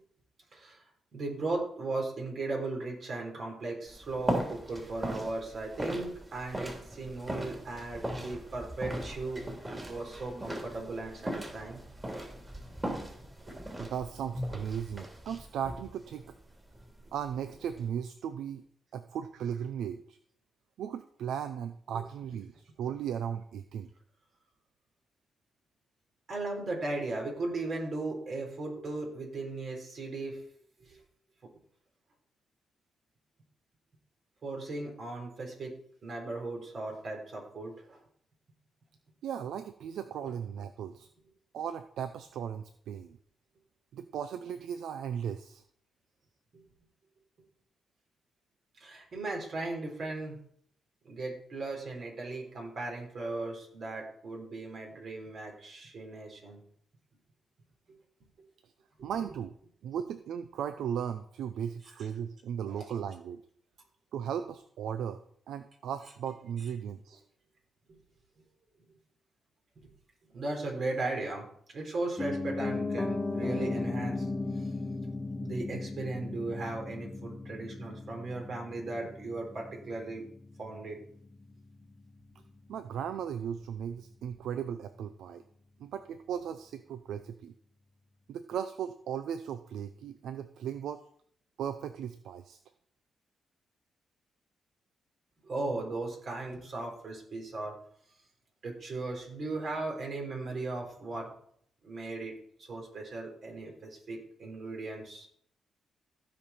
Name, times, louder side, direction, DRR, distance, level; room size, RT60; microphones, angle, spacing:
voice 1, 0.5-0.8 1.1-9.4 9.7-11.8 12.8-13.2 13.5-13.6 26.3-30.4 30.8-31.0 34.4-35.8 36.0-38.0 40.2-40.3 46.5-46.6 48.8-50.4 51.0-56.6 59.0-59.1 62.7-62.9 68.9-69.0 69.8-69.9 70.3-74.3 74.6-74.7 75.4-80.2 80.6-81.0 95.4-97.8 98.6-101.3 101.8-105.3, right 2 dB, 60° right, 1 dB, 3.9 m, -37 dB
sound 1, 3.9-17.9, right 1 dB, 20° right, 3.1 m, -39 dB
voice 2, 13.8-16.3 17.1-18.6 18.9-20.2 20.8-23.9 39.2-41.1 41.5-43.2 43.9-45.6 58.6-58.7 59.0-59.5 59.8-63.4 64.1-65.2 65.5-67.2 82.7-85.4 85.8-87.5 88.3-91.0 91.6-92.6, right 8 dB, 85° right, 10 dB, 0.5 m, -37 dB
Piano, 72.2-82.2 82.5-82.6, left 3 dB, 20° left, 0.9 m, -36 dB
15.5 x 5.2 x 4.3 m, 0.63 s
cardioid pair, 75°, 0 cm